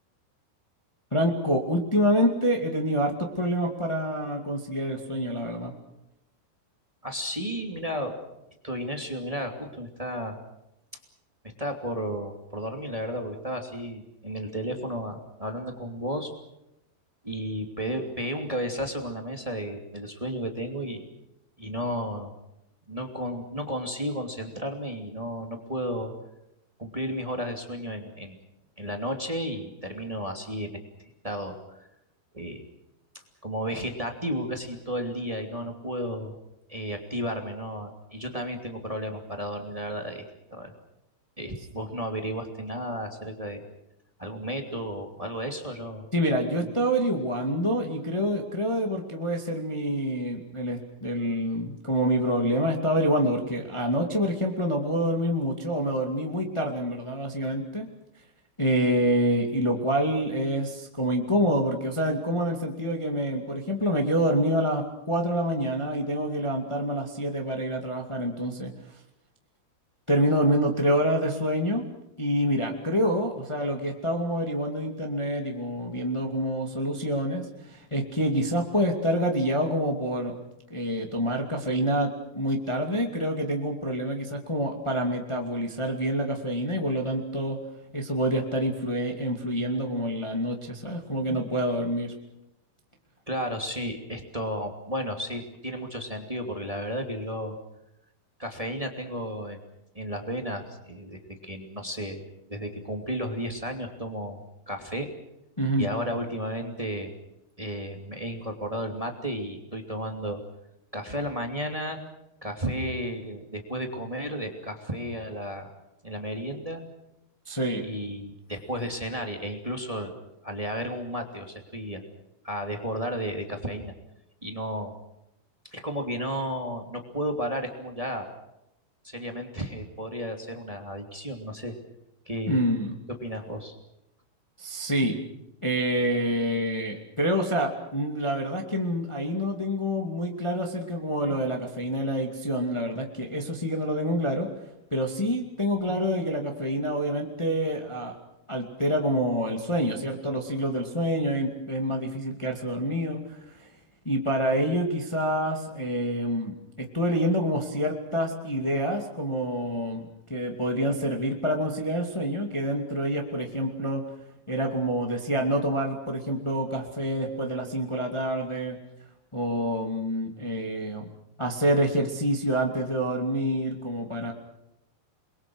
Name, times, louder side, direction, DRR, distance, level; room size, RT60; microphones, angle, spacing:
voice 1, 1.1-5.7 46.1-57.9 58.6-68.7 70.1-71.9 72.2-80.3 80.7-87.6 87.9-92.1 105.6-105.9 117.4-117.8 132.5-133.0 134.6-135.2 135.6-144.5 144.9-148.2 148.5-153.7 154.0-164.0 164.5-168.8 169.3-171.1 171.4-174.3, equal, 25° left, 2 dB, 0.6 m, -27 dB
voice 2, 7.0-8.2 8.6-10.3 11.4-16.3 17.2-21.0 21.6-22.3 22.9-26.1 26.8-28.3 28.8-30.8 31.2-31.9 32.3-32.6 33.1-36.4 36.7-40.7 41.4-43.6 44.2-46.0 46.6-46.7 93.3-97.6 98.4-99.6 99.9-102.2 102.5-105.1 105.8-107.1 107.6-110.4 110.9-112.0 112.4-115.7 116.0-116.8 117.8-120.1 120.4-122.0 122.4-123.9 124.4-124.9 125.6-128.3 129.0-131.7 132.2-132.6 133.2-133.7, equal, 15° right, 4 dB, 1.5 m, -33 dB
29.0 x 22.5 x 6.3 m, 0.87 s
omnidirectional pair, 5.4 m